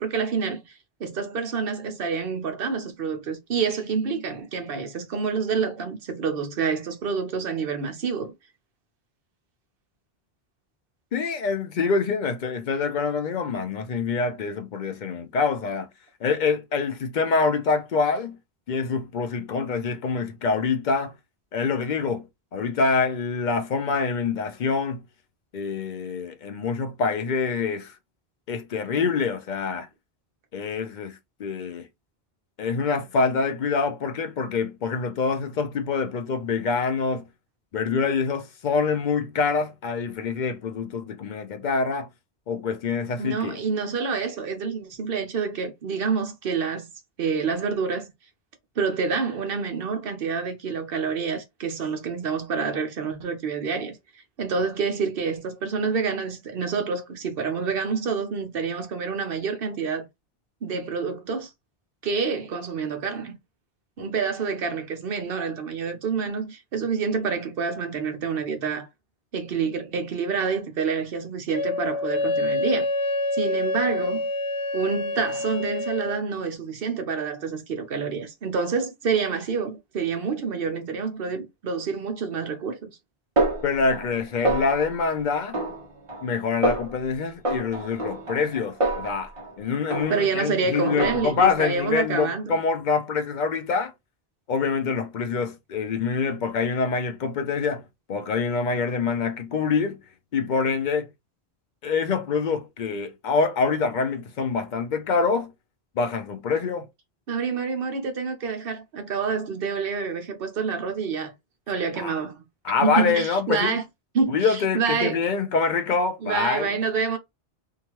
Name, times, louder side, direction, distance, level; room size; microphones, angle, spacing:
voice 1, 0.0-8.3 43.2-46.9 47.2-48.1 48.8-54.0 54.4-60.1 60.6-61.5 62.0-63.4 64.0-68.9 69.3-72.9 73.3-74.3 74.7-82.9 90.1-92.6 107.3-111.3 111.7-112.4 112.8-113.8 114.1-115.2 116.2-117.2, right 5 dB, 65° right, 0.9 m, -27 dB
voice 2, 11.1-15.9 16.2-18.4 18.7-21.2 21.5-22.3 22.5-25.0 25.5-27.9 28.5-29.9 30.5-31.9 32.6-37.2 37.7-42.1 42.5-43.6 83.6-85.6 86.2-89.3 89.6-93.9 94.5-100.0 100.3-101.1 101.8-105.5 106.0-106.9 112.0-112.2 112.6-113.8 114.3-116.7, left 5 dB, 55° left, 0.6 m, -25 dB
Wind instrument woodwind instrument, 71.5-76.2, left 2 dB, 85° left, 1.1 m, -27 dB
Snare drum, 83.4-84.2 84.4-85.0 85.5-86.3 86.6-87.0 87.4-89.5 89.9-90.4 90.9-91.5, right 2 dB, 35° right, 0.8 m, -27 dB
2.8 x 2.3 x 3.0 m
omnidirectional pair, 1.1 m